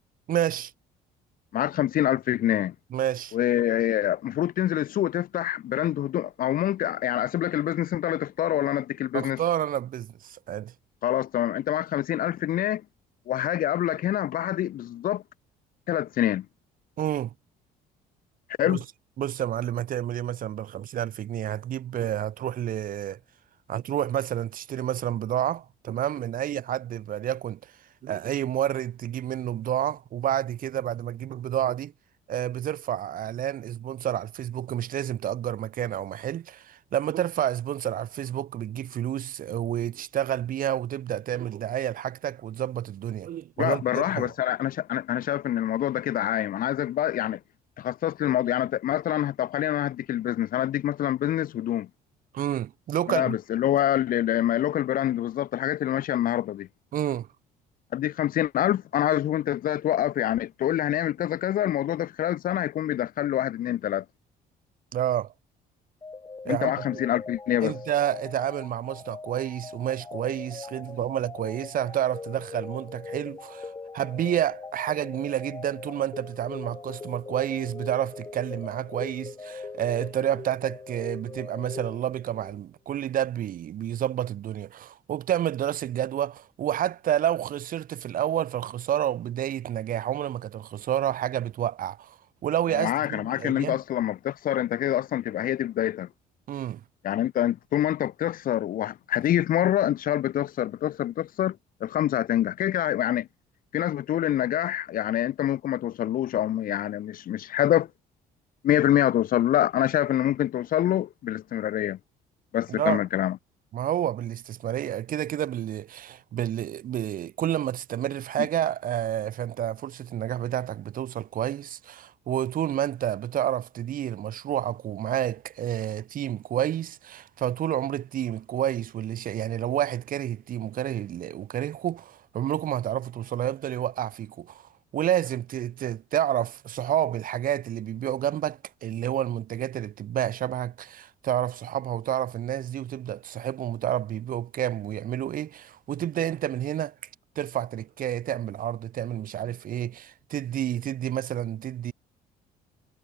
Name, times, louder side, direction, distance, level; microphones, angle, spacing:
voice 1, 0.3-0.7 2.9-3.4 9.1-10.7 17.0-17.3 18.6-18.8 19.2-23.2 23.7-27.7 28.0-31.9 32.3-44.3 52.3-53.4 56.9-57.3 64.9-65.3 66.4-67.0 67.6-93.8 96.5-96.8 112.7-113.0 113.7-146.9 147.3-151.9, right 11 dB, 55° right, 1.4 m, -29 dB
voice 2, 1.5-2.7 3.3-9.4 11.0-12.8 13.3-15.2 15.9-16.5 18.6-18.8 43.6-47.4 47.8-51.9 53.1-56.7 57.9-64.0 66.5-67.8 92.7-96.1 97.0-103.3 103.7-107.9 108.6-112.0 112.5-113.4, left 12 dB, 55° left, 1.0 m, -26 dB
sound 1, 66.0-82.6, left 4 dB, 20° left, 2.1 m, -41 dB
cardioid pair, 110°, 17 cm